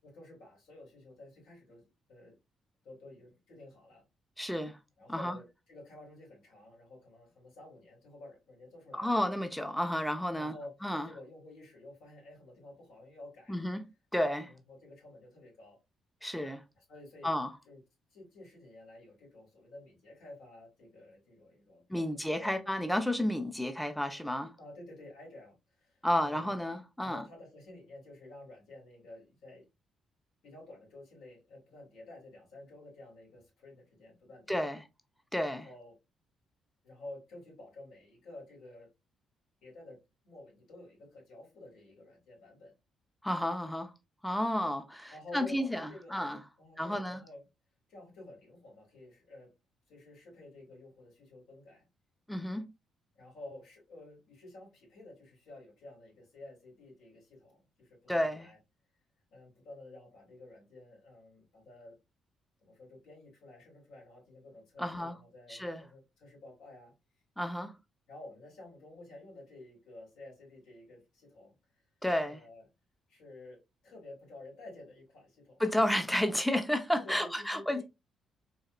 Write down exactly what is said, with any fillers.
那都是把所有需求在最开始都呃，都都已经制定好了。是，然后啊哈。这个开发周期很长，然后可能可能三五年，最后把软软件做出来了。哦，那么久，啊哈，然后呢？然后嗯。结果用户一使用发现，哎，很多地方不好，又要改，嗯哼，对。然后这个成本就特别高。是，所以所以嗯。就是近近十几年来有这种所谓的敏捷开发，这个这种一种敏捷开发，你刚说是敏捷开发是吗？啊，对对对，Agile。啊，然后呢？嗯。然后它的核心理念就是让软件那个在比较短的周期内，呃，不断迭代，在两三周的这样的一个 sprint 之间不断迭代。对，对。然后然后争取保证每一个这个迭代的末尾，你都有一个可交付的这一个软件版本。啊哈啊哈，哦，然后这样听起来为了保证这个嗯，啊，然后呢？这样呃，这样就很灵活嘛，可以是呃，随时适配这个用户的需求更改。嗯哼。然后是呃，与之相匹配的就是需要有这样的一个 CI/CD 这个系统，就是不断地对。来嗯，不断地要把这个软件，嗯，把它怎么说，就编译出来、生成出来，然后进行各种测试，然啊哈，后再是。生成测试报告呀。啊哈。然后我们在项目中目前用的这一个 CI/CD 这一个系统，对。呃，是特别不招人待见的一款系统。不招人待见，对对，就就我就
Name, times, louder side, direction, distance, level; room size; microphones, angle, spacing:
voice 1, 0.1-2.3 2.8-4.0 5.0-9.1 10.4-13.6 14.5-15.8 16.7-17.3 17.6-17.8 18.1-22.6 24.6-26.5 27.0-29.6 30.4-34.8 35.4-35.9 36.8-38.9 39.6-40.0 40.2-42.7 45.1-46.1 46.6-47.5 47.9-49.5 49.9-51.9 53.1-58.6 59.3-62.0 62.6-66.9 68.1-71.5 72.2-72.6 73.1-73.6 73.8-75.6 76.2-76.4 77.0-77.8, left 2 dB, 85° left, 2.1 m, -51 dB
voice 2, 4.4-4.8 5.1-5.4 8.9-10.6 10.8-11.1 13.5-13.8 14.1-14.5 16.2-16.6 17.2-17.5 21.9-24.5 26.0-27.3 34.5-34.8 35.3-35.7 43.2-43.9 44.2-46.4 46.8-47.2 52.3-52.7 58.1-58.5 64.8-65.2 65.5-65.8 67.4-67.8 72.0-72.4 75.6-77.8, left 1 dB, 5° left, 0.5 m, -31 dB
4.1 x 2.5 x 2.4 m
cardioid pair, 90°, 0 cm